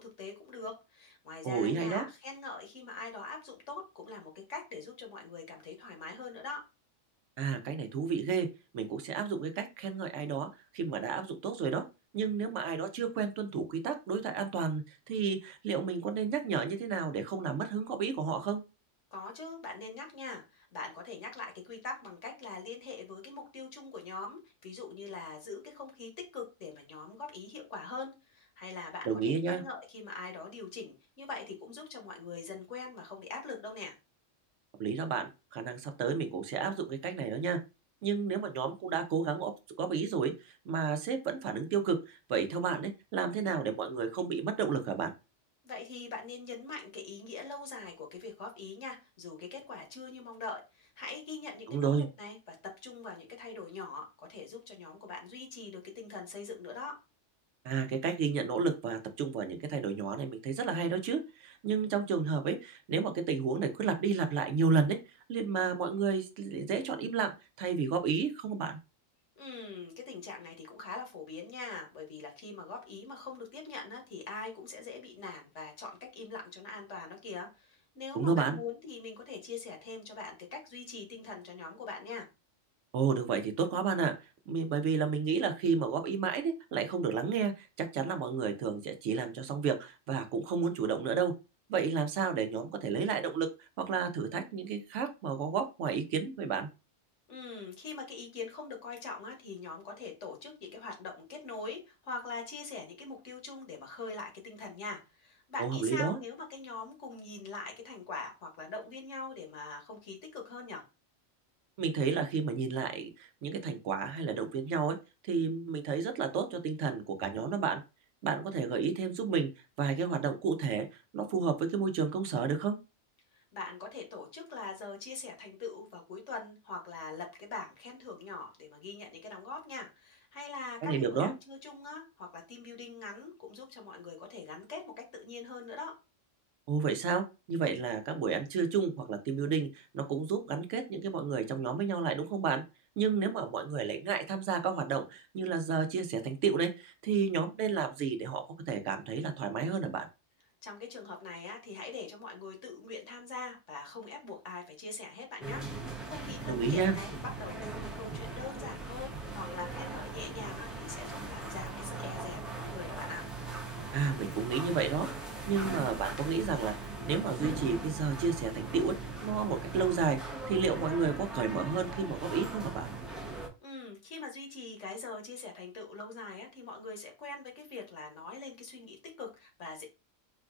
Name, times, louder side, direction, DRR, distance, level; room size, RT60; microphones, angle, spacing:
voice 1, 0.0-6.6 19.1-33.9 45.6-57.0 69.4-82.3 97.3-110.8 123.3-135.9 150.6-163.3 173.3-179.9, left 4 dB, 75° left, 3 dB, 1.3 m, -43 dB
voice 2, 1.4-2.1 7.4-8.5 8.7-10.5 10.7-11.8 12.1-18.6 29.1-29.6 34.8-37.6 38.0-39.5 39.8-45.1 51.7-52.1 57.6-65.0 65.3-68.8 78.1-78.6 82.9-84.1 84.5-91.3 91.7-93.5 93.8-96.7 105.6-106.2 111.8-115.0 115.2-117.8 118.2-119.5 119.8-120.9 121.1-122.8 130.8-131.3 136.7-142.6 143.0-150.1 156.5-156.9 163.9-165.1 165.5-169.0 169.2-172.9, right 6 dB, 80° right, 8 dB, 0.9 m, -31 dB
sound 1, 155.4-173.5, right 3 dB, ahead, 0.4 m, -40 dB
4.4 x 2.4 x 2.3 m, 0.28 s
omnidirectional pair, 1.2 m